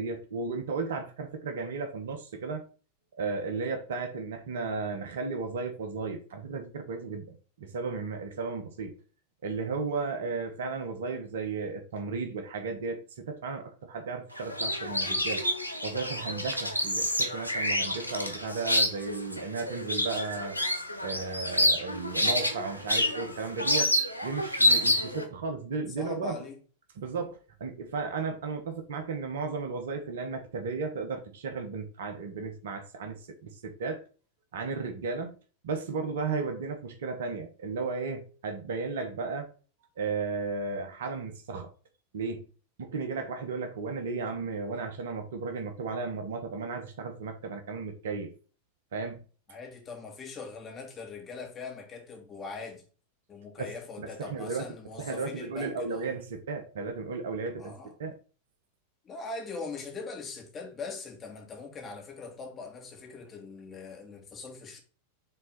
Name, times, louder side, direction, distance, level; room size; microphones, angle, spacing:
voice 1, 0.0-2.6 3.2-8.9 9.4-15.4 15.8-20.6 21.0-23.9 24.2-26.4 26.9-34.0 34.5-35.3 35.6-39.5 40.0-41.7 42.1-42.4 42.8-48.3 48.9-49.2 53.6-54.6 55.0-57.7 58.0-58.1, right 4 dB, 60° right, 1.2 m, -34 dB
sound 1, 14.4-25.2, left 1 dB, 90° right, 1.1 m, -28 dB
voice 2, 26.0-26.6 49.5-52.8 53.3-56.1 57.6-57.9 59.0-64.8, left 4 dB, 25° left, 2.2 m, -41 dB
6.6 x 3.8 x 4.1 m
figure-of-eight pair, 90°, 0 cm